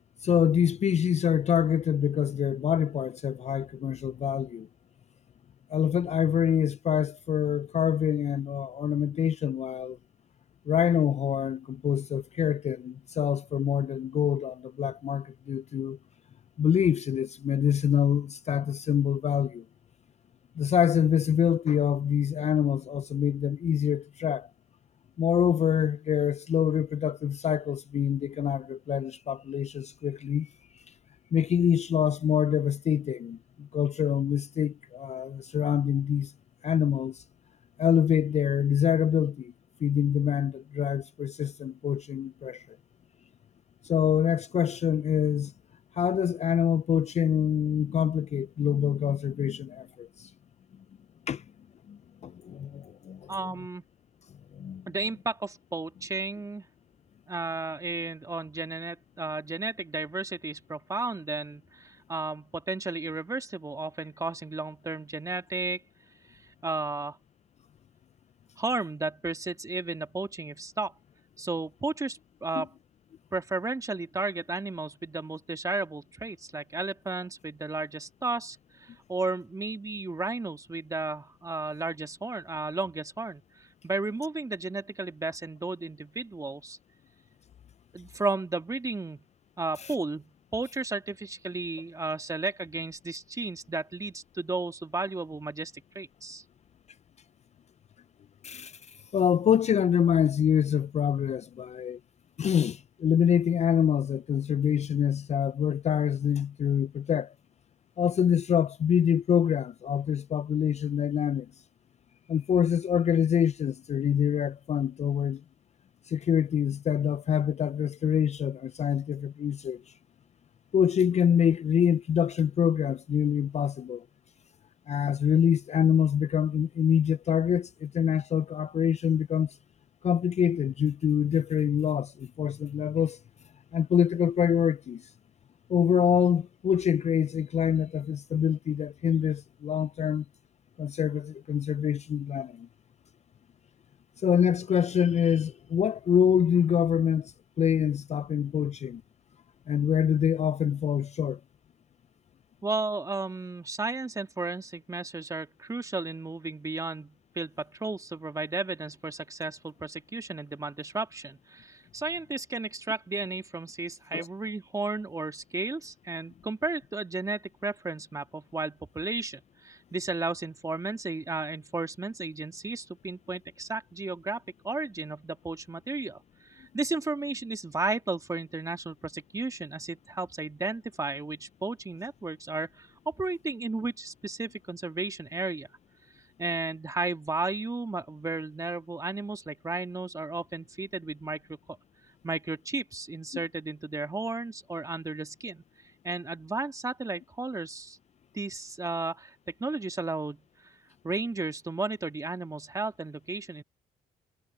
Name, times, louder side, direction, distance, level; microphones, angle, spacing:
voice 1, 0.2-4.7 5.7-10.0 10.7-16.0 16.6-19.6 20.6-24.5 25.2-30.5 30.7-30.8 31.3-36.3 36.6-37.2 37.8-39.5 39.8-42.8 43.8-45.5 45.9-50.3 51.3-51.4 51.9-53.5 54.5-54.9 72.6-72.7 98.4-102.0 102.4-107.3 108.0-111.5 112.3-115.4 116.1-119.9 120.7-124.0 124.9-129.6 130.0-133.2 133.7-135.1 135.7-140.2 140.8-142.7 144.2-149.0 149.7-151.4 164.1-164.3, left 8 dB, 40° left, 0.5 m, -26 dB
voice 2, 53.3-53.8 54.9-56.7 57.3-65.8 66.3-67.2 68.6-70.9 71.4-72.7 73.3-86.8 87.9-89.2 89.6-96.4 152.6-185.7 186.4-191.6 192.2-195.6 196.0-198.0 198.3-200.7 201.0-203.6, right 3 dB, 20° right, 1.9 m, -34 dB
cardioid pair, 95°, 17 cm